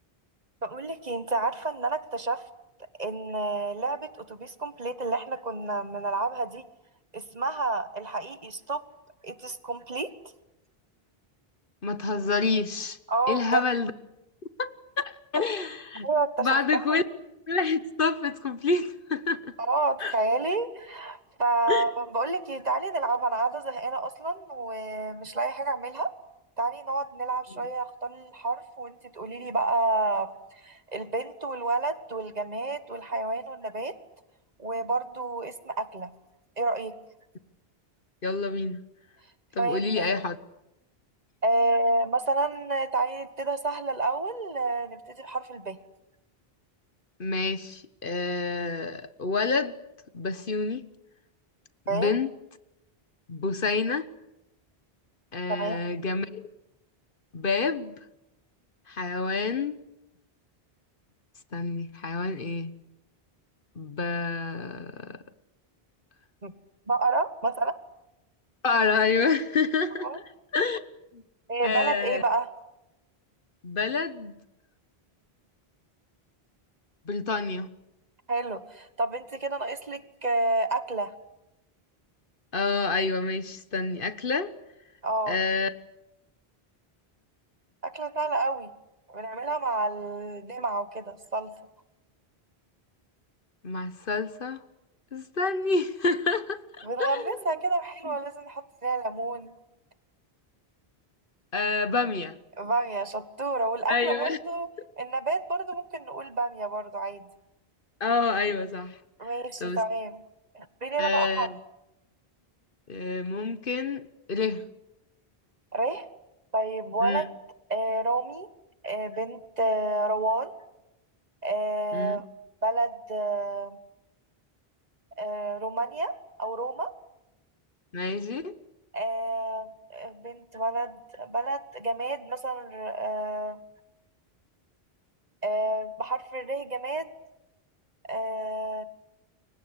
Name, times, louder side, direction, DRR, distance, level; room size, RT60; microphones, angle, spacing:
voice 1, 0.6-2.4 3.0-6.6 7.1-8.8 9.2-10.1 13.1-13.6 16.0-17.0 19.6-26.1 26.6-30.3 30.6-33.9 34.6-36.1 36.6-36.9 39.6-40.1 41.4-45.8 51.9-52.1 55.6-55.8 66.4-66.5 66.9-67.8 70.0-70.2 71.5-72.5 78.3-81.1 85.0-85.4 87.8-88.7 89.1-91.5 96.8-99.5 102.6-104.7 105.0-107.3 109.2-110.2 110.5-111.5 115.7-116.1 116.5-117.2 117.7-118.5 118.8-120.5 121.4-122.2 122.6-123.8 125.2-126.9 128.9-133.6 135.4-137.1 138.1-138.8, right 2 dB, 40° right, 12 dB, 1.6 m, -29 dB
voice 2, 11.8-13.0 13.3-13.9 14.6-16.1 16.4-17.0 17.5-19.5 20.0-20.1 21.7-21.8 38.2-38.8 39.5-40.4 47.2-49.7 50.1-50.8 51.9-52.3 53.3-54.1 55.3-56.5 57.3-57.9 58.9-59.8 61.5-62.7 63.8-65.2 68.6-70.2 70.5-70.8 71.1-71.2 71.6-72.2 73.6-74.4 77.1-77.7 82.5-84.5 85.3-85.7 93.6-94.6 95.1-97.4 98.0-98.2 101.5-102.3 103.9-104.4 108.0-109.0 109.6-109.8 111.0-111.6 112.9-114.6 117.0-117.2 121.9-122.2 127.9-128.5, left 4 dB, 60° left, 13 dB, 1.4 m, -28 dB
29.5 x 24.0 x 8.2 m, 0.93 s
omnidirectional pair, 1.0 m